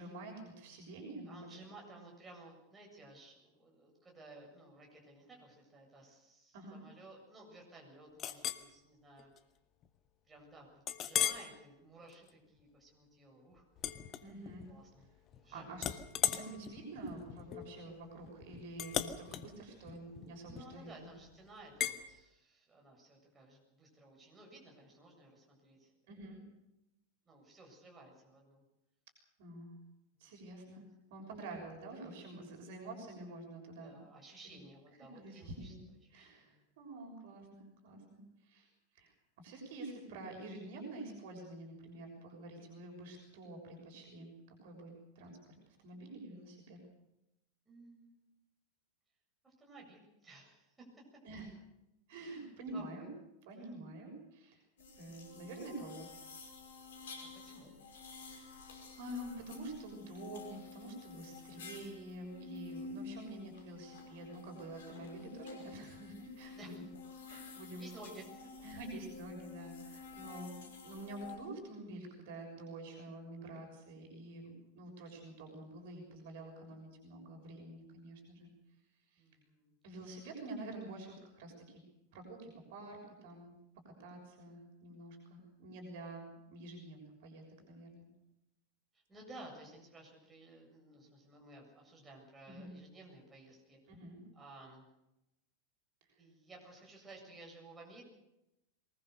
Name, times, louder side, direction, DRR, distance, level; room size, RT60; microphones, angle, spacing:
voice 1, 0.0-1.6 6.5-6.8 14.2-14.6 15.5-15.9 16.2-21.1 26.1-26.4 29.4-29.8 30.2-30.8 31.1-34.0 34.4-34.6 35.0-35.9 36.1-38.7 38.9-39.1 39.4-44.3 44.6-46.8 51.2-51.5 52.1-53.1 53.5-54.6 55.0-56.1 58.2-58.6 58.9-66.9 67.3-67.9 68.6-70.6 70.8-78.5 79.1-79.2 79.8-81.8 82.1-83.5 84.0-88.1 92.5-92.7 93.9-94.2 96.1-96.2, right 2 dB, 50° right, 1 dB, 6.3 m, -48 dB
voice 2, 1.3-9.3 10.3-13.7 14.7-15.6 20.4-25.9 27.3-28.6 30.1-30.3 33.8-35.7 36.0-36.6 47.7-48.2 49.4-51.0 52.2-52.4 52.7-53.1 53.5-53.8 57.4-57.7 66.6-66.8 67.8-68.3 79.2-79.7 89.1-93.8 94.3-94.8 96.2-98.0, right 2 dB, 15° right, -1 dB, 7.8 m, -56 dB
Chink clink, 8.2-8.7 9.2-9.4 9.8-9.9 10.9-11.5 12.0-12.3 13.8-14.7 15.0-15.4 15.8-20.9 21.8-22.0, left 10 dB, 30° left, 1.4 m, -38 dB
sound 1, 54.8-71.4, left 4 dB, 60° left, 5.5 m, -50 dB
23.5 x 20.5 x 6.8 m, 0.88 s
figure-of-eight pair, 90°, 0 cm